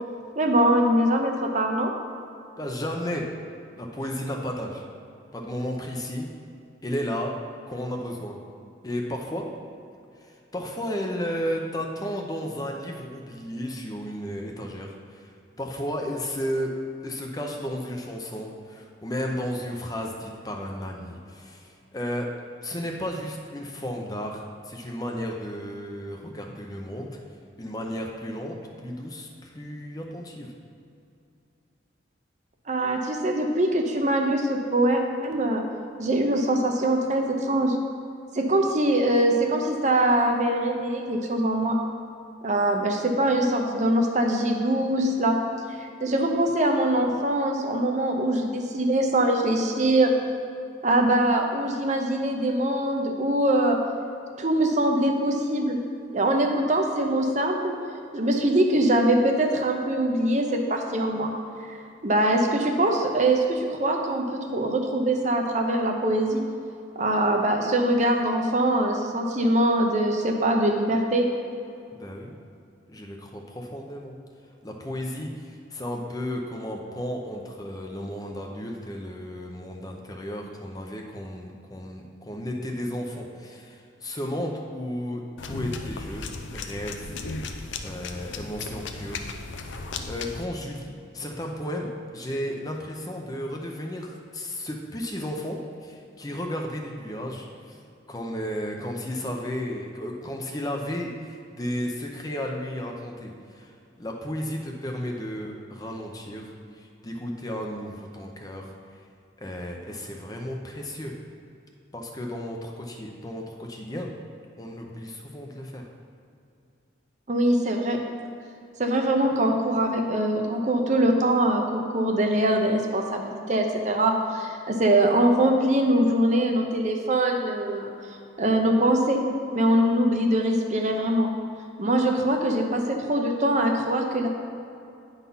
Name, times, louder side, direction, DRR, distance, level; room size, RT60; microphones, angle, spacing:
voice 1, 0.4-1.9 32.7-35.6 36.0-37.8 38.3-41.8 42.4-45.4 45.8-50.2 50.8-53.8 54.4-55.8 56.1-57.7 58.1-61.3 61.6-61.8 62.0-66.4 67.0-71.3 117.3-118.0 118.8-127.9 128.4-129.2 129.5-131.3 131.8-134.3, right 1 dB, 40° right, 3 dB, 0.7 m, -23 dB
voice 2, 2.6-3.3 3.8-4.8 5.3-6.3 6.8-7.3 7.7-8.4 8.8-9.5 10.3-16.7 17.0-22.3 22.6-27.2 27.6-30.5 71.9-72.3 72.9-74.1 74.6-87.1 87.8-97.8 98.1-108.7 109.4-111.1 111.9-114.1 114.6-115.9, equal, 20° left, 1 dB, 0.6 m, -33 dB
sound 1, 85.4-90.4, left 3 dB, 75° left, 0.6 m, -35 dB
9.7 x 4.0 x 5.5 m, 2.5 s
head